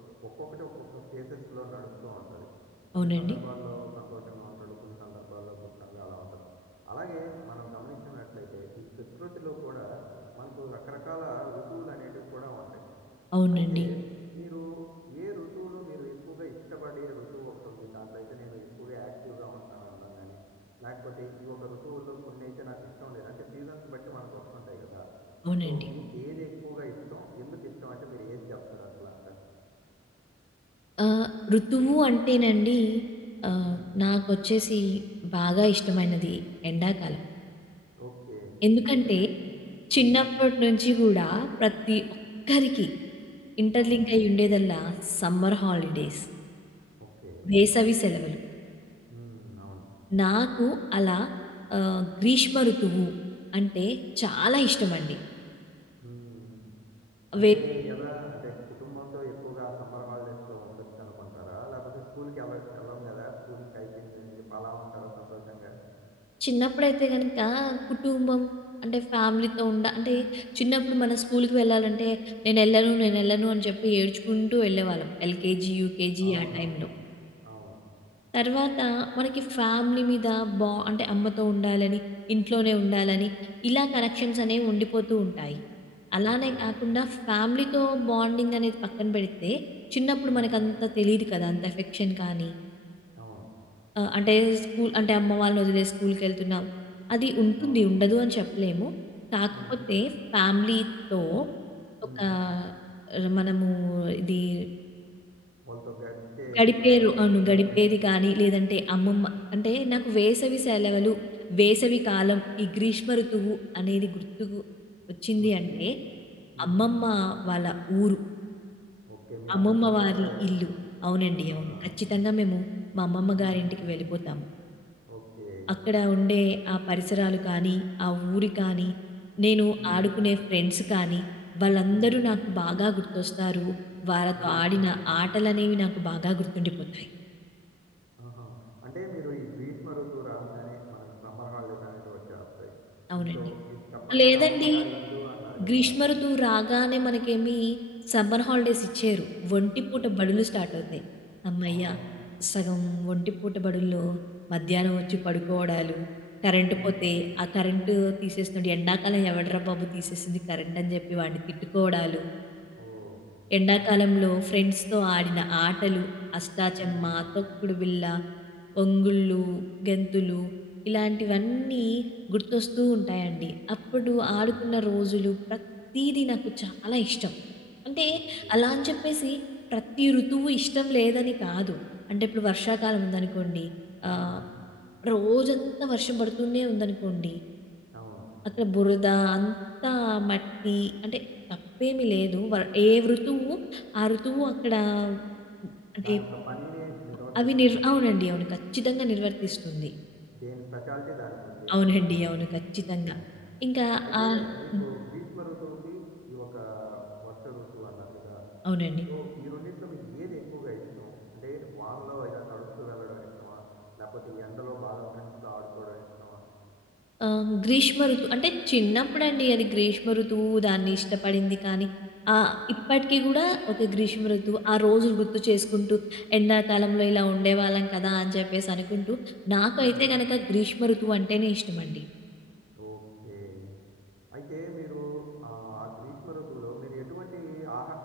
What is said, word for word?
ఒక్కొక్కటి ఒక్కొక్క కేసెస్‌లో నడుస్తూ ఉంటది. కొన్ని అవునండి. సందర్భాల్లో సంతోషంగా ఉంటాడు. కొన్ని సందర్భాల్లో దుఃఖంగా అలా ఉంటాడు. అలాగే మనం గమనించినట్లయితే ఈ ప్రకృతిలో కూడా మనకు రకరకాల ఋతువులనేటివి కూడా ఉంటాయి. అయితే అవునండి. మీరు ఏ ఋతువులో మీరు ఎక్కువగా ఇష్టపడే ఋతువు ఒకటుంది. దాంట్లో అయితే నేను ఎక్కువగా యాక్టివ్‌గా ఉంటాను అనడం గాని, లేకపోతే ఈ ఒక ఋతువుల్లో కొన్నైతే నాకు ఇష్టం లేదు. అంటే సీజన్స్ బట్టి మనకు వస్తుంటాయి గదా! సో, అవునండి. మీకు ఏది ఎక్కువగా ఇష్టం? ఎందుకు ఇష్టం అంటే మీరు ఏది చెప్తారు అసల అంటే? ఆహ్, ఋతువు అంటేనండి ఆహ్, నాకొచ్చేసి బాగా ఇష్టమైనది ఎండాకాలం. ఓకే. ఎందుకంటే చిన్నప్పటి నుంచి గూడా ప్రతి ఒక్కరికి అవును. ఇంటర్‌లింక్ అయ్యి ఉండేదల్లా సమ్మర్ హాలిడేస్. ఓకే. వేసవి సెలవులు. హ్మ్. అవును. నాకు అలా ఆహ్, గ్రీష్మ ఋతువు అంటే చాలా ఇష్టమండి. హ్మ్. వే అంటే ఎలా అంటే కుటుంబంతో ఎక్కువగా సమ్మర్ హాలిడేస్‌లో ఉండొచ్చనుకుంటారా? లేపోతే స్కూలుకి ఎళ్ళ ఎళ్ళం గదా! స్కూల్ ఇంక అయిపోయిందని జెప్పి అలా ఉంటారా సంతోషంగా? చిన్నప్పుడైతే గనక కుటుంబం అంటే ఫ్యామిలీతో ఉండ అంటే చిన్నప్పుడు మన స్కూలుకి వెళ్ళాలంటే నేనెళ్ళను, నేనెళ్ళను అని చెప్పి ఏడ్చుకుంటూ వెళ్ళేవాళ్ళం. ఎల్‌కేజీ, యూకేజీ ఆ అవునవును. టైంలో. అవును. తర్వాత మనకి ఫ్యామిలీ మీద బా అంటే అమ్మతో ఉండాలని, ఇంట్లోనే ఉండాలని ఇలా కనెక్షన్స్ అనేవి ఉండిపోతూ ఉంటాయి. అలానే ఓకే. కాకుండా ఫ్యామిలీతో బాండింగ్ అనేది పక్కన పెడితే చిన్నప్పుడు హ్మ్. మనకంత తెలీదు కదా! అంత ఎఫెక్షన్ కానీ అవును. ఆ! అంటే స్కూల్ అంటే అమ్మ వాళ్ళని వదిలేసి స్కూల్‌కెళ్తున్నాం. అది ఉంటుంది. అవును. ఉండదు అని చెప్పలేము. హ్మ్. కాకపోతే ఫ్యామిలీతో ఒక హ్మ్. ఆహ్, మనము ఇది వాళ్ళతో గడిపే గడిపేరు అవును. గడిపేది కానీ, లేదంటే అమ్మమ్మ అంటే నాకు వేసవి సెలవులు, వేసవి కాలం, ఈ గ్రీష్మ ఋతువు అనేది గుర్తుకు వచ్చింది ఓకే. అంటే, హ్మ్. అమ్మమ్మ వాళ్ళ ఊరు. ఓకే. మీరు అమ్మమ్మ వారి ఖచ్చితంగా ఇల్లు. అవునండి. అవును. ఆహా! ఖచ్చితంగా మేము మా అమ్మమ్మ హ్మ్. గారింటికి వెళ్ళిపోతాము. ఓకే. అక్కడ ఉండే ఆ పరిసరాలు కానీ, ఆ ఊరి కానీ, నేను హ్మ్. ఆడుకునే ఫ్రెండ్స్ కానీ, వాళ్ళందరూ హ్మ్. నాకు బాగా గుర్తొస్తారు. వాళ్ళతో ఆడిన ఓకే. ఆటలనేవి నాకు బాగా గుర్తుండిపోతాయి. ఆహా! అంటే మీరు ఈ గ్రీష్మ ఋతువు రాంగానే మనకు సమ్మర్ హాలిడేస్ అనేటివి వచ్చేస్తాయి. సో, అవునండి. ఇది చెప్పంగానే అమ్మమ్మ లేదండి. గారి ఇల్లు అన్నారు గదా! గ్రీష్మ ఋతువు రాగానే మనకేమి సమ్మర్ హాలిడేస్ ఇచ్చేయరు. ఒంటి పూట బడులు స్టార్ట్ అవుతాయి. హమ్మయ్య! అవును. సగం ఒంటి పూట బడుల్లో మధ్యాహ్నం వచ్చి పడుకోవడాలు, కరెంట్ హ్మ్. పోతే ఆ కరెంటు తీసేస్తుంటే ఎండాకాలం ఎవడ్రా బాబు తీసేసింది కరెంట్ అని చెప్పి వాడిని తిట్టుకోవడాలు, ఓహ్! ఎండాకాలంలో ఫ్రెండ్స్‌తో ఆడిన ఆటలు, అష్టాచెమ్మ, హ్మ్. తొక్కుడు బిళ్ళ, ఒంగుళ్ళు, గెంతులు ఇలాంటివన్నీ గుర్తొస్తూ ఉంటాయండి. అప్పుడు ఓకే. ఆడుకున్న రోజులు ప్రతీదీ నాకు చాలా ఇష్టం. అంటే ఓకే. అలా అని చెప్పేసి ప్రతి ఋతువు ఇష్టం లేదని కాదు. అంటే ఇప్పుడు వర్షాకాలం ఉందనుకోండి ఆహ్, హ్మ్. రోజంతా వర్షం పడుతూనే ఉందనుకోండి అవును. అక్కడ బురద అంతా మట్టి అంటే తప్పేమి లేదు. వ ఏ ఋతువు ఆ ఋతువు అక్కడ అంటే దాని యొక్క పనిని అవి నిర్ నిర్వర్తిస్తుంది. అవునండి. అవును. ఖచ్చితంగా నిర్వర్తిస్తుంది. దేని స్పెషాలిటీ దానికుంది అంటారు. అవునండి. అవును. ఖచ్చితంగా. హ్మ్. ఇంకా అయితే ఆహ్ హ్మ్. మీకు గ్రీష్మ ఋతువుకి, ఈ ఒక వర్ష ఋతువు అన్నారు గదా! అవునండి. సో, ఈ రెండిట్లో మీకు ఏది ఎక్కువగా ఇష్టం? అంటే వానలో ఇలా తడుస్తూ వెళ్ళడం ఇష్టమా? లేపోతే ఎండలో బాగా ఫ్రెండ్స్‌తో ఆడుకోవడం ఇష్టమా? ఆహ్, గ్రీష్మ ఋతువు అంటే చిన్నప్పుడండి అది గ్రీష్మ ఋతువు దాన్ని ఇష్టపడింది కానీ ఆహ్, ఇప్పటికి గూడా ఒక గ్రీష్మ ఋతువు ఆ రోజులు గుర్తు చేసుకుంటూ ఎండాకాలంలో ఇలా ఉండేవాళ్ళం కదా! అని చెప్పేసి అనుకుంటూ నాకైతే హ్మ్. గనక గ్రీష్మ ఋతువు అంటేనే ఇష్టమండి. ఓకే. అయితే మీరు ఆహ్, ఆ గ్రీష్మ ఋతువులో మీరు ఎటువంటి ఆహా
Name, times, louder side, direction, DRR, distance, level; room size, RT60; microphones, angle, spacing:
voice 1, 0.2-2.5 2.9-6.3 6.9-10.0 10.3-12.7 13.5-14.0 14.3-20.4 20.8-25.1 25.6-29.4 33.6-33.9 38.0-38.6 38.9-39.5 39.9-40.2 43.7-44.0 47.0-47.5 49.1-49.9 56.0-56.7 57.3-65.8 76.2-76.7 77.4-77.7 86.2-86.7 90.3-90.5 93.1-93.4 97.6-97.8 99.5-99.8 102.0-102.3 105.6-107.1 107.4-107.8 115.4-115.8 116.5-116.9 119.1-120.6 121.4-122.0 123.3-123.7 125.1-125.7 129.8-130.0 131.9-132.1 134.3-135.0 138.1-138.6 138.8-142.7 143.1-146.0 150.1-150.2 151.6-152.1 156.7-157.0 162.8-163.3 163.7-164.0 166.8-167.1 174.2-174.6 178.1-178.7 184.1-184.5 187.9-188.2 196.0-197.8 200.3-202.3 203.1-203.3 204.0-208.5 209.1-213.6 214.0-216.4 229.8-230.1 232.7-233.7 234.3-237.9, right 1 dB, 65° right, 3 dB, 3.5 m, -41 dB
voice 2, 2.9-3.4 13.3-13.9 25.4-25.9 31.0-33.0 33.4-37.2 38.6-39.3 39.9-42.0 42.5-42.9 43.6-46.2 47.4-48.4 50.1-51.3 51.7-53.1 53.5-55.2 57.3-57.5 66.4-68.5 68.8-72.2 72.4-76.9 78.3-82.0 82.3-83.3 83.6-85.6 86.1-89.6 89.9-92.5 94.0-96.7 97.1-98.9 99.3-101.5 102.2-102.7 103.1-104.7 106.6-111.2 111.5-114.6 115.2-115.9 116.6-118.2 119.5-120.7 121.0-122.7 122.9-124.5 125.7-128.9 129.4-131.2 131.5-133.7 134.0-137.1 143.1-143.5 144.1-144.8 145.6-147.8 148.1-151.0 151.4-152.0 152.4-154.2 154.5-156.0 156.4-161.4 161.7-162.3 163.5-168.2 168.7-170.5 170.9-175.6 175.9-177.3 177.8-179.4 179.7-181.8 182.1-183.7 184.0-184.4 185.0-187.4 188.6-189.5 189.8-191.2 191.8-195.2 195.9-196.2 197.3-199.9 201.7-203.2 203.6-204.4 204.7-204.8 208.6-209.1 217.2-221.9 222.3-222.6 222.9-229.2 229.5-232.0, left 2 dB, 30° left, 8 dB, 1.2 m, -25 dB
25.5 x 23.0 x 7.5 m, 2.2 s
head